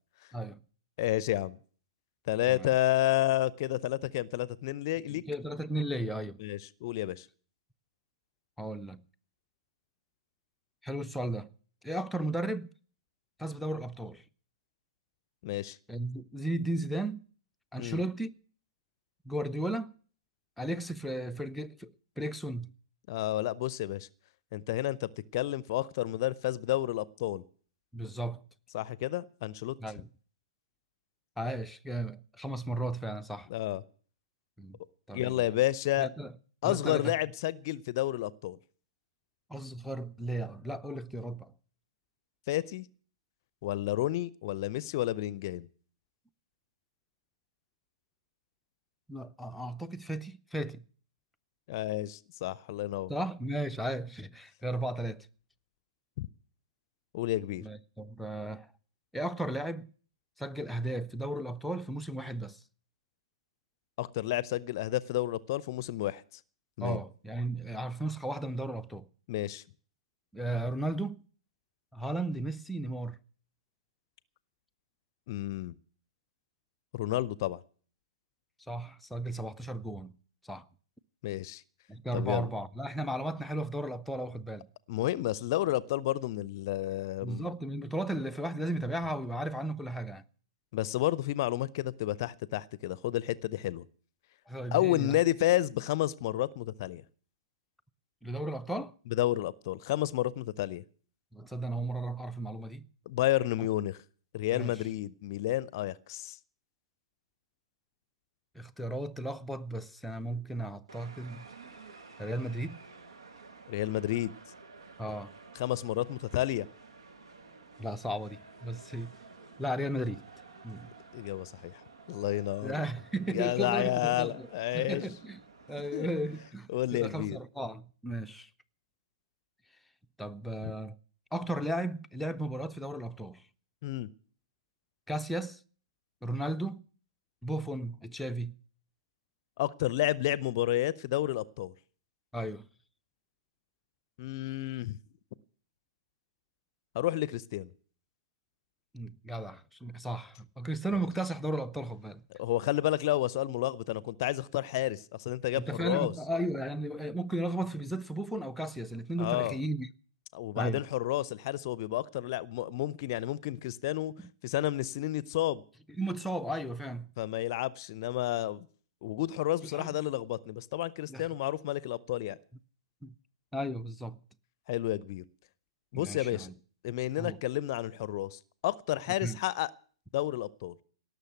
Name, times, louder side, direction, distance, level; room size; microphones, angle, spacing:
voice 1, 1.0-1.6 2.3-5.2 6.4-7.3 15.4-15.8 17.8-18.0 23.1-24.1 24.5-27.4 28.7-29.8 33.5-33.8 35.1-36.1 36.6-38.6 42.5-42.9 43.6-45.7 51.7-53.1 56.2-56.3 57.1-57.6 64.0-66.2 66.8-67.0 69.3-69.6 75.3-75.7 76.9-77.6 81.2-81.6 82.1-82.5 84.9-87.5 90.7-93.8 94.7-97.0 99.1-100.8 103.1-104.0 104.3-106.4 113.7-114.3 115.5-116.7 121.1-121.8 122.1-122.8 123.3-125.1 125.9-126.1 126.7-127.4 130.6-130.7 133.8-134.1 139.6-141.7 144.2-145.0 146.9-147.7 152.4-156.1 159.2-159.6 160.3-164.1 164.4-165.6 167.2-168.7 169.0-172.4 174.7-175.2 175.9-176.5 176.8-179.7 180.1-180.7, left 15 dB, 45° left, 0.6 m, -31 dB
voice 2, 5.1-6.4 8.6-9.0 10.8-11.5 11.8-12.7 13.4-14.2 15.9-17.2 17.7-18.3 19.3-19.9 20.6-21.9 22.2-22.7 27.9-28.4 29.8-30.1 31.4-33.5 34.6-34.8 35.1-35.4 36.0-36.3 36.6-37.1 39.5-41.5 49.1-50.8 53.1-55.3 57.6-58.7 59.1-59.9 60.4-62.6 66.8-69.1 70.3-71.2 71.9-73.2 78.7-80.1 80.5-80.6 81.9-84.7 87.2-90.2 94.5-95.2 98.2-98.9 101.3-102.9 104.5-104.7 108.6-111.4 112.2-112.8 115.0-115.3 117.8-119.1 119.6-120.2 120.6-120.9 122.6-124.5 124.7-125.4 125.7-128.5 130.2-131.0 131.3-133.4 135.1-135.6 136.2-136.8 137.4-138.6 142.3-142.7 148.9-152.2 155.5-159.9 160.6-160.8 166.0-167.1 169.7-169.9 171.1-171.3 173.0-173.1 173.5-174.2 175.9-176.5 177.2-177.4 179.2-179.4, right 1 dB, ahead, 0.6 m, -35 dB
sound 1, 110.9-126.5, right 4 dB, 70° right, 1.9 m, -52 dB
18.0 x 6.8 x 9.2 m
figure-of-eight pair, 110°, 3 cm